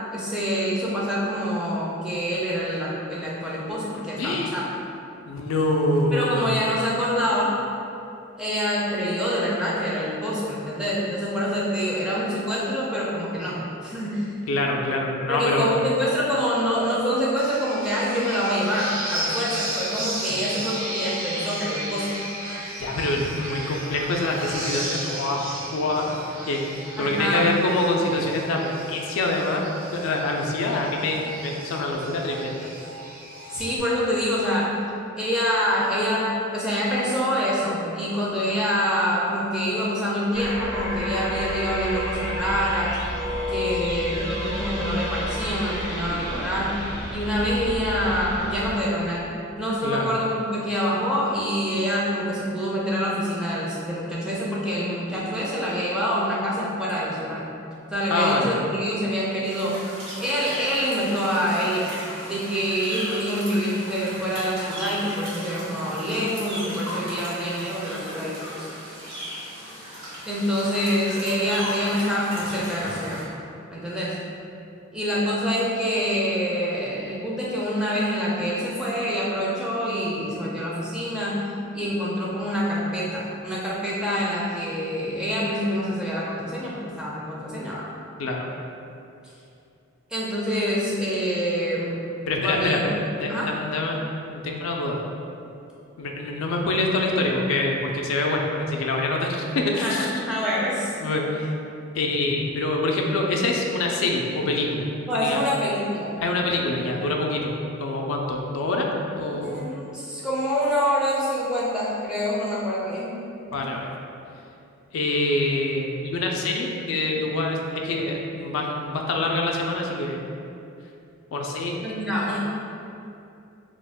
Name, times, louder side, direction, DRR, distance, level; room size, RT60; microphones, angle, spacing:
voice 1, 0.1-4.6 6.1-7.5 8.4-13.6 13.8-14.3 15.3-22.1 27.0-27.5 33.5-34.7 35.1-43.0 43.5-46.7 47.1-49.3 49.6-57.4 57.9-59.8 60.2-61.9 62.2-68.7 70.2-73.2 73.7-74.2 74.9-81.4 81.7-87.8 90.1-92.0 92.4-93.0 93.3-93.5 99.7-100.9 105.1-106.2 109.4-113.2 121.8-122.4, equal, 5° right, -7 dB, 0.4 m, -26 dB
voice 2, 4.2-4.6 5.3-6.5 14.5-15.7 20.3-20.5 22.8-25.4 25.7-26.2 26.5-29.6 29.9-32.7 49.8-50.1 58.1-58.5 88.2-88.5 92.3-95.0 96.0-100.1 101.0-101.5 101.9-104.9 105.1-105.4 106.2-107.5 107.8-108.9 109.1-109.6 113.5-113.9 114.9-120.2 121.3-122.1, left 2 dB, 80° left, 1 dB, 0.3 m, -25 dB
sound 1, 17.4-33.8, right 1 dB, 45° right, 0.7 m, -34 dB
sound 2, 40.3-48.7, left 1 dB, 85° right, 1.2 m, -30 dB
sound 3, 59.4-73.2, equal, 60° right, 1.1 m, -36 dB
2.4 x 2.2 x 3.4 m, 2.6 s
head